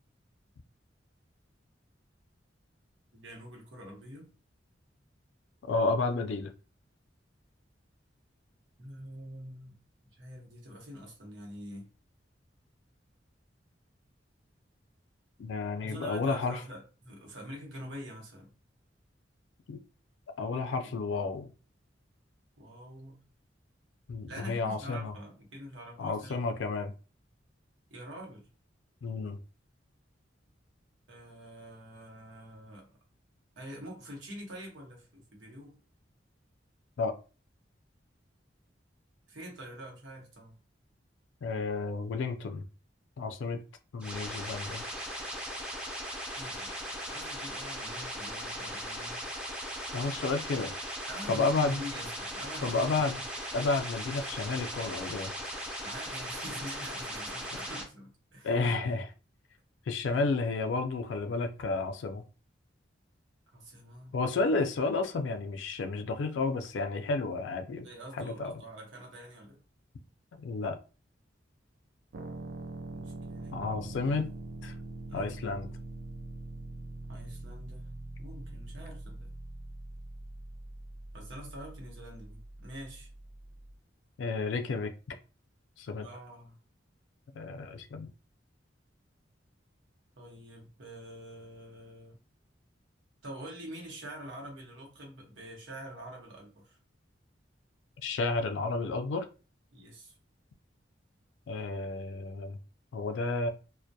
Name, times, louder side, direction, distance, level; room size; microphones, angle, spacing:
voice 1, 3.1-4.3 8.8-9.8 10.2-11.9 15.8-18.5 20.4-21.3 22.6-23.2 24.3-26.4 27.9-28.5 31.1-33.0 33.6-35.8 39.3-40.6 46.4-46.7 47.0-49.3 51.1-53.0 55.8-58.6 63.5-64.2 67.8-69.6 72.9-73.7 75.1-75.3 77.1-77.9 78.2-79.3 81.1-83.1 86.0-86.6 90.2-92.2 93.2-96.8 99.7-100.2, equal, 85° right, 0.9 m, -45 dB
voice 2, 5.6-6.5 15.4-16.6 19.7-19.8 20.4-21.5 24.1-25.1 26.0-26.9 29.0-29.4 37.0-37.1 41.4-42.7 43.2-43.6 43.9-44.8 49.9-50.7 51.3-51.8 52.6-53.2 53.5-55.3 58.4-59.1 59.9-62.2 64.1-67.9 68.2-68.5 70.3-70.8 73.5-74.3 74.6-74.7 75.1-75.7 84.2-84.9 85.8-86.1 87.4-88.1 98.0-99.3 101.5-102.6 102.9-103.5, left 3 dB, 85° left, 0.4 m, -31 dB
sound 1, 44.0-57.8, equal, 5° right, 0.5 m, -38 dB
sound 2, 72.1-83.7, right 2 dB, 60° right, 0.4 m, -43 dB
2.2 x 2.1 x 2.6 m
head